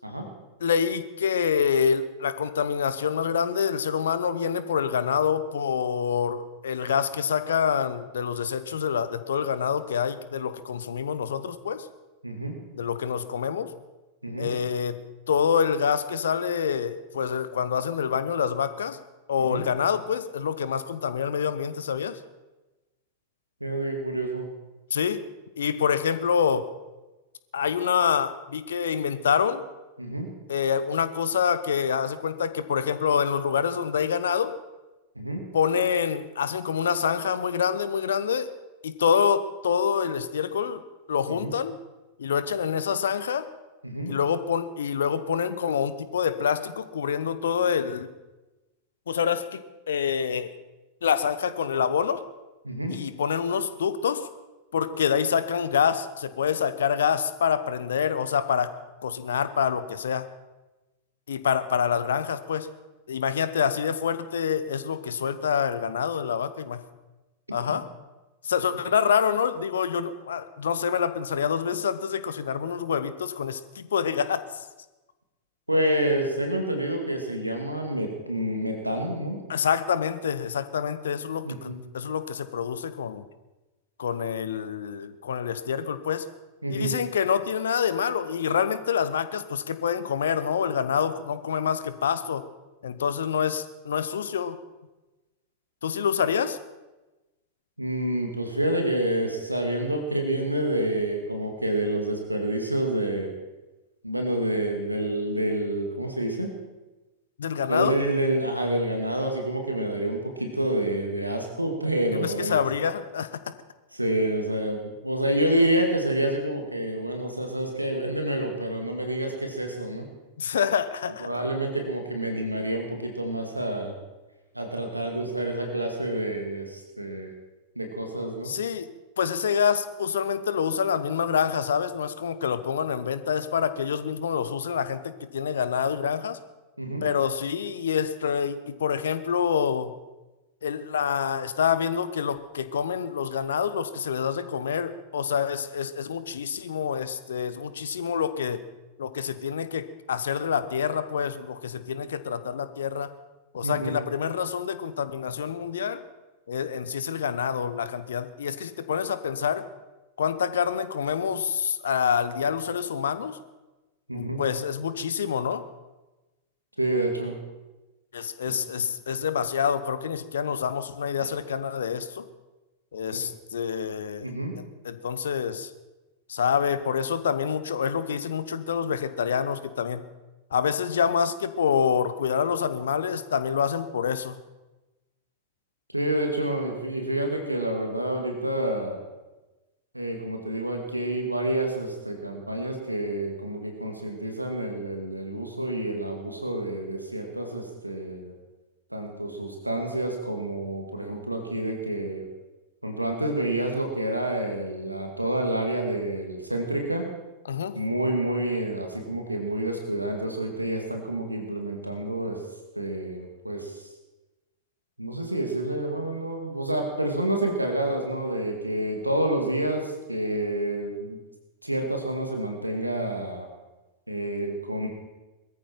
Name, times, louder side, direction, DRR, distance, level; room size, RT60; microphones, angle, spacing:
voice 1, 0.6-11.9 12.7-13.7 14.4-15.0 15.3-19.0 19.3-22.2 24.9-25.2 25.6-26.7 27.5-29.6 30.5-34.5 35.5-38.5 38.8-40.8 41.1-41.8 42.2-43.5 44.1-48.1 49.1-49.6 49.9-50.5 51.0-52.2 52.9-54.3 54.7-58.7 59.0-60.3 61.3-62.7 63.1-66.8 67.5-67.9 68.4-74.6 79.5-83.2 84.0-86.2 86.7-92.4 92.8-94.6 95.8-96.6 107.4-108.0 112.1-113.5 120.4-121.3 128.4-136.4 137.0-139.9 140.6-148.6 149.0-153.1 153.5-156.0 156.5-159.7 160.2-163.4 164.1-165.6 168.1-172.2 172.9-174.3 174.6-175.7 176.3-180.0 180.5-184.4 207.4-207.8, left 7 dB, 65° left, 13 dB, 1.0 m, -26 dB
voice 2, 12.2-12.5 14.2-14.5 19.5-19.6 23.6-24.5 30.0-30.3 35.2-35.4 41.3-41.5 43.8-44.1 52.6-52.9 67.7-67.8 75.7-79.4 81.4-81.8 86.6-87.0 97.8-103.3 104.0-106.5 107.7-112.6 113.9-120.1 121.2-123.9 124.5-127.3 127.8-128.5 136.8-137.0 153.6-154.0 164.1-164.4 166.8-167.4 168.7-168.8 171.2-171.3 173.1-173.2 174.2-174.5 185.9-189.0 189.9-198.3 198.9-202.2 202.8-207.1 207.7-212.4 212.8-213.9 215.0-221.2 221.6-223.5 224.1-224.9, right 1 dB, 85° right, 3 dB, 2.2 m, -28 dB
21.5 x 14.0 x 4.6 m, 1.1 s
figure-of-eight pair, 90°, 0 cm